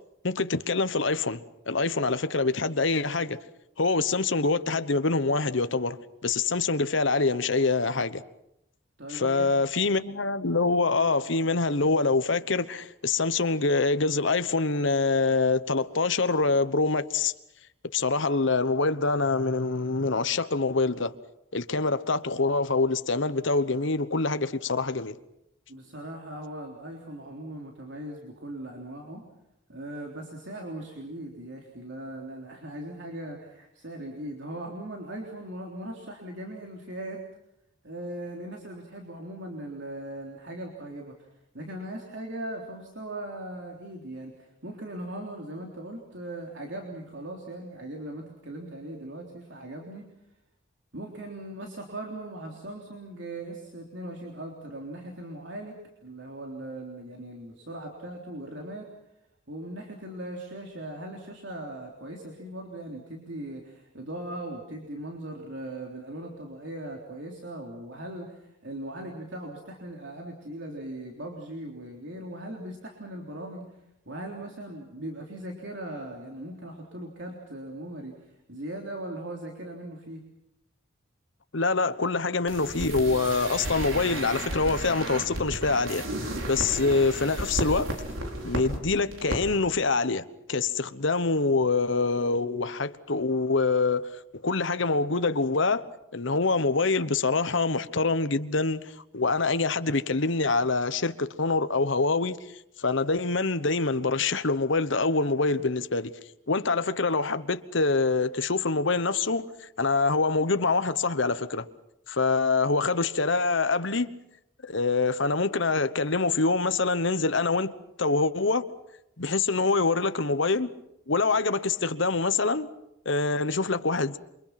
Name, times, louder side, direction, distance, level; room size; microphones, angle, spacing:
voice 1, 0.2-1.4 1.7-3.4 3.8-6.0 6.2-8.2 9.1-17.3 17.9-21.1 21.5-25.2 81.5-86.0 86.5-87.9 88.4-94.1 94.4-95.8 96.1-98.8 99.1-102.4 102.8-106.1 106.5-109.5 109.8-111.6 112.1-114.1 114.6-118.7 119.2-120.7 121.1-122.7 123.0-124.2, left 3 dB, 70° left, 1.1 m, -25 dB
voice 2, 9.0-9.5 25.7-29.2 29.7-37.2 37.8-41.3 41.5-50.1 50.9-58.9 59.5-73.7 74.1-80.2, right 1 dB, 60° right, 3.5 m, -39 dB
sound 1, 82.5-88.8 89.1-89.4 89.6-89.8, right 1 dB, 80° right, 5.1 m, -33 dB
28.5 x 25.0 x 5.9 m
head